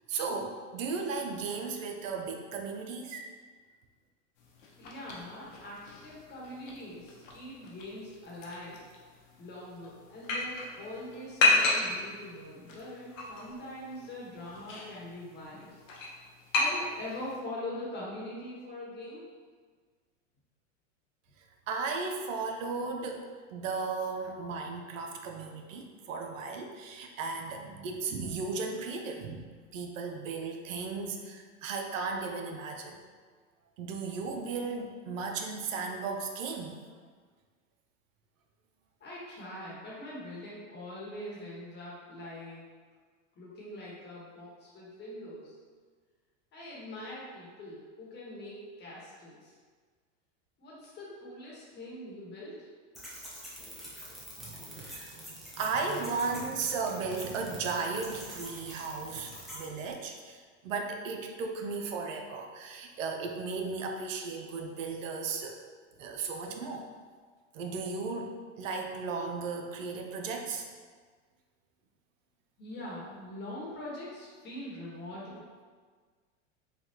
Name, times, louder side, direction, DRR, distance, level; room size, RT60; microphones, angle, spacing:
voice 1, 0.1-3.3 21.7-33.0 33.8-36.8 53.8-65.6 66.0-66.9 67.5-70.7, right 4 dB, 85° right, 3 dB, 0.5 m, -36 dB
sound 1, 4.4-17.4, left 3 dB, 90° left, 0.7 m, -33 dB
voice 2, 4.8-8.9 9.4-15.7 16.5-19.3 39.0-42.6 43.3-45.6 46.5-49.6 50.6-52.7 72.6-75.4, left 1 dB, 25° left, -6 dB, 1.1 m, -43 dB
sound 2, 52.9-59.7, equal, ahead, 0.6 m, -46 dB
3.3 x 2.3 x 2.8 m, 1.6 s
hypercardioid pair, 110°, 38 cm